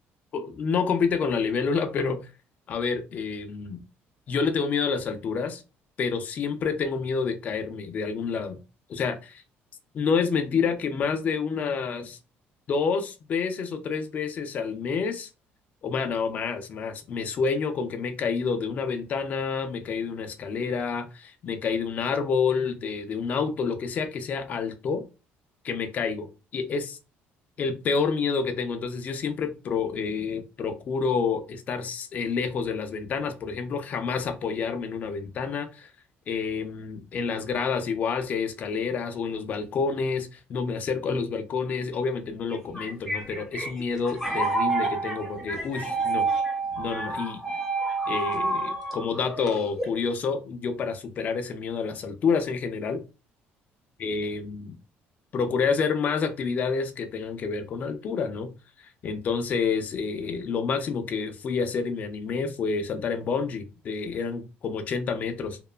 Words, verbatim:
o- no compite con la libélula, pero a ver, eh, yo le tengo miedo a las alturas, pero siempre tengo miedo de caerme de algún lado. O sea, no es mentira que más de unas dos veces o tres veces al mes, o más, no, más, más, me sueño con que me he caído de una ventana, me caí de una escalera, me caí de un árbol, de, de un auto, lo que sea que sea alto, que me caigo. Y es el peor miedo que tengo. Entonces yo siempre pro- eh, procuro estar eh, lejos de las ventanas, por ejemplo, jamás apoyarme en una ventana. Eh, en las gradas igual, si hay escaleras o en los balcones, no me acerco a los balcones. Obviamente no lo comento, ¿no? Pero es un miedo terrible que tengo porque, uy, no, no, no, no. Y eh, como dato curioso, yo para superar ese miedo a las alturas en general, eh, procuré hacer más actividades que tengan que ver con altura, ¿no? Entonces, eh, lo máximo que fui a hacer y me animé fue saltar en bungee, de- eran como ochenta metros.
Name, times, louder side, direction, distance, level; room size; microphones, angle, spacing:
voice 1, 0.3-2.2 2.7-3.8 4.3-5.6 6.0-8.6 8.9-9.4 9.9-12.2 12.7-15.3 15.8-25.0 25.6-27.0 27.6-35.9 36.3-46.3 46.8-47.4 48.1-53.0 54.0-54.8 55.3-58.5 58.8-65.6, left 5 dB, 35° left, 0.4 m, -28 dB
sound 1, 42.5-50.0, right 3 dB, ahead, 0.9 m, -29 dB
2.8 x 2.2 x 2.3 m
cardioid pair, 165°, 4 cm